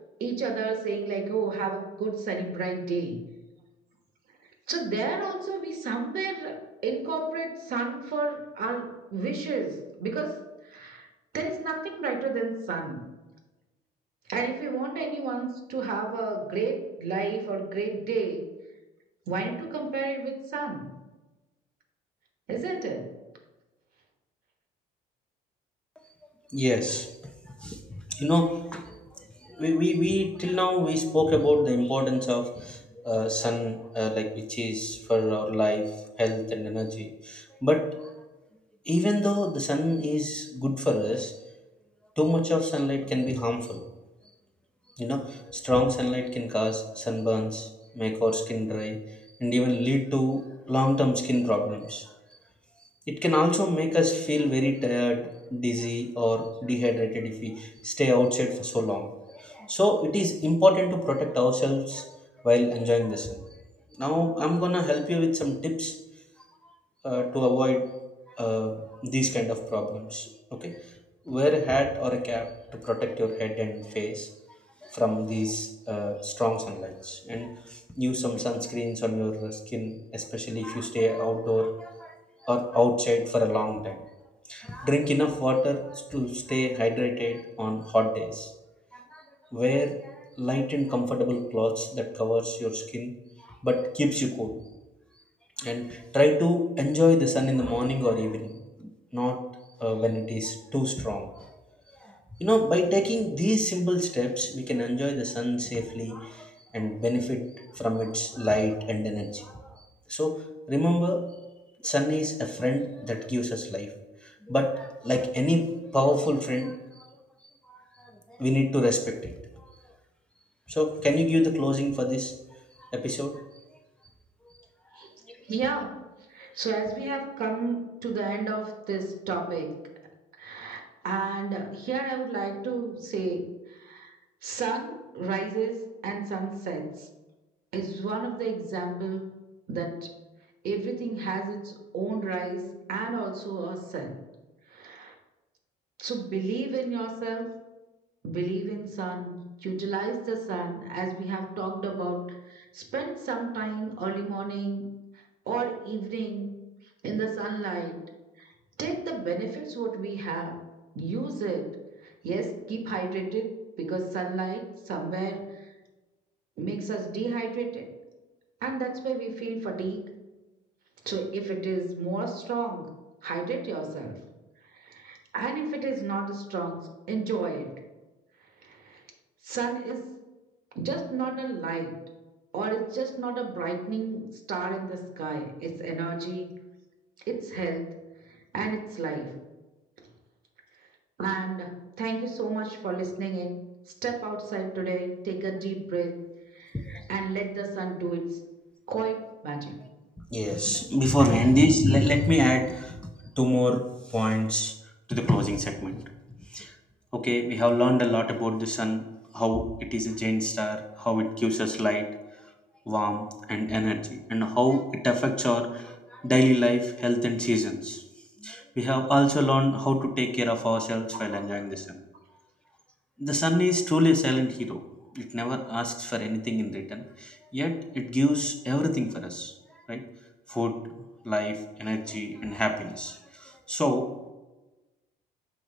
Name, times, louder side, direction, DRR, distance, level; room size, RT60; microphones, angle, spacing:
voice 1, 0.2-3.2 4.7-6.6 6.8-10.4 10.6-11.1 11.3-13.0 14.3-18.4 19.3-20.9 22.5-23.0 124.9-125.1 125.5-125.9 126.3-129.7 130.4-134.2 134.4-135.7 136.0-137.1 137.7-139.3 139.7-140.1 140.6-144.1 144.7-145.2 146.0-147.5 148.2-154.8 155.5-156.5 157.0-158.0 158.4-158.5 158.8-160.6 160.9-161.7 162.0-163.5 163.8-165.7 166.6-167.9 168.6-170.0 171.0-172.9 173.2-174.1 174.7-176.8 177.1-177.7 178.6-179.0 179.4-180.0 180.7-181.9 182.5-186.5 187.3-188.0 188.5-189.3 191.2-193.6 194.0-196.1 196.5-196.8 197.1-198.4 198.9-199.7 201.2-201.4 221.3-221.4, right 4 dB, 60° right, 3 dB, 1.3 m, -31 dB
voice 2, 26.5-27.1 27.4-38.1 38.9-41.4 42.2-43.8 45.0-47.7 47.9-52.4 53.1-62.1 62.4-63.5 63.9-66.0 67.0-67.9 68.3-70.9 71.3-74.3 74.8-82.2 82.4-84.0 84.5-88.5 88.9-89.2 89.5-93.1 93.4-94.6 95.6-99.4 99.8-101.5 102.0-111.2 111.8-113.9 114.2-117.1 117.7-119.4 120.7-122.3 122.8-123.4 125.3-125.4 126.4-126.5 196.7-197.1 200.3-203.1 203.4-204.8 205.1-206.0 206.5-206.8 207.1-209.0 209.3-212.1 212.9-218.0 218.4-222.0 223.2-224.8 225.1-230.0 230.5-230.8 231.2-234.1, left 1 dB, 5° left, 4 dB, 0.5 m, -26 dB
6.4 x 3.0 x 5.1 m, 1.1 s
cardioid pair, 110°, 17 cm